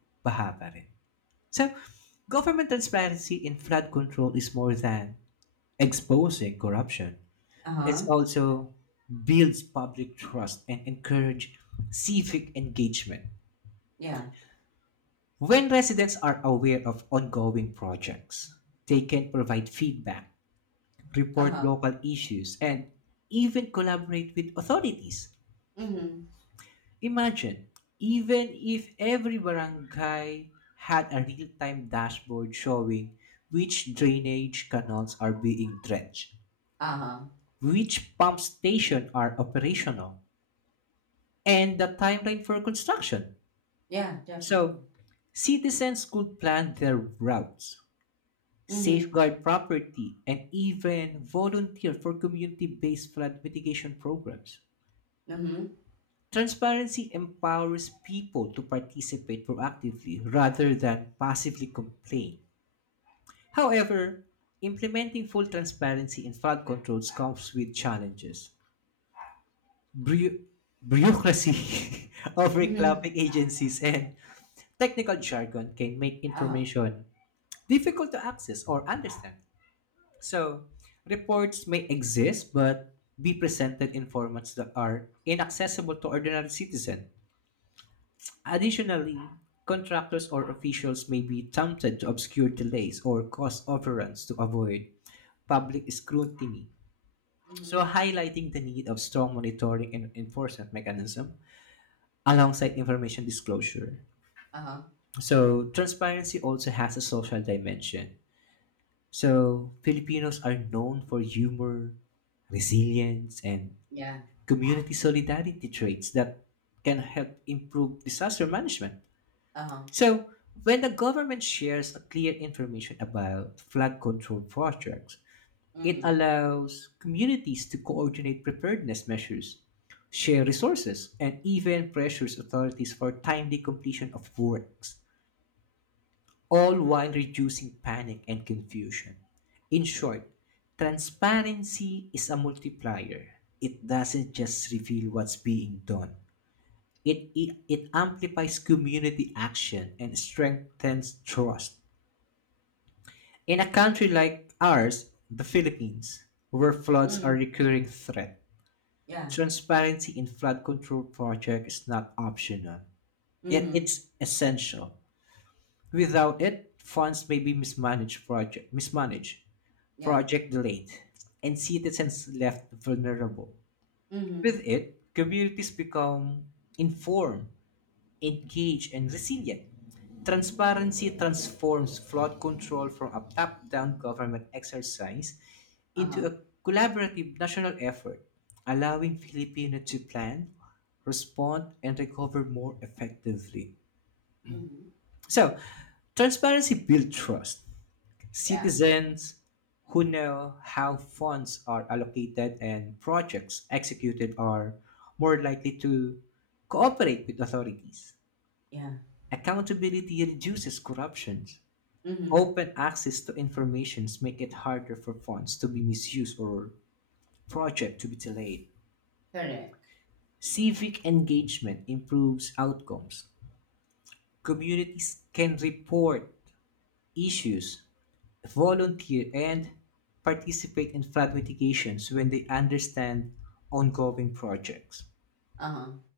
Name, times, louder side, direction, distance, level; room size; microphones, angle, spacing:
voice 1, 0.2-0.8 1.5-1.9 2.3-5.1 5.8-7.1 8.1-8.7 9.1-11.5 11.7-13.2 15.4-18.5 18.9-20.2 21.1-22.8 23.3-25.3 27.0-27.6 28.0-30.5 30.8-33.1 33.5-36.3 37.6-40.1 41.5-43.3 44.4-44.7 45.4-47.7 48.8-54.6 56.3-62.3 63.5-64.1 64.6-68.5 69.2-69.3 69.9-70.3 70.8-74.4 74.8-77.0 77.7-79.3 80.2-80.6 81.1-82.8 83.2-85.0 85.3-87.0 88.4-89.4 89.7-94.8 95.5-96.6 97.6-101.3 102.3-104.0 105.1-108.1 109.1-111.9 112.5-113.7 114.5-116.3 116.8-118.9 119.9-120.2 120.7-125.0 125.8-129.5 130.1-134.1 134.4-134.9 136.5-139.1 139.7-140.2 140.8-143.2 143.6-146.1 147.0-151.7 153.5-154.3 154.6-155.0 155.3-156.2 156.5-158.3 159.3-162.8 163.5-164.9 165.9-166.5 166.9-169.3 170.1-171.0 171.4-172.5 172.8-173.5 174.4-174.8 175.2-176.4 176.8-177.5 178.2-179.6 180.0-185.6 186.0-186.3 186.6-188.2 188.7-190.5 191.1-192.7 193.0-193.6 194.4-194.6 195.3-195.9 196.2-197.5 198.3-199.3 199.9-204.7 205.2-206.1 206.7-208.0 209.4-211.4 212.3-215.0 215.3-216.7 217.5-218.6 220.4-223.2 224.4-226.2 227.2-227.8 228.6-229.7 230.2-233.2 233.7-235.0, left 6 dB, 55° left, 1.1 m, -28 dB
voice 2, 7.6-8.1 14.0-14.3 18.4-18.5 21.0-21.7 25.8-26.2 36.8-37.3 43.9-44.6 48.7-49.1 55.3-55.7 72.6-73.0 76.3-76.6 97.5-97.8 104.5-104.8 113.9-114.3 119.5-119.9 125.7-126.1 157.0-157.3 159.1-159.3 163.4-163.9 170.0-170.2 174.1-174.5 186.0-186.3 194.5-194.9 198.5-198.7 208.7-209.0 212.0-212.4 219.3-219.7 235.6-236.0, right 1 dB, 55° right, 3.6 m, -35 dB
9.4 x 8.0 x 5.4 m
omnidirectional pair, 2.1 m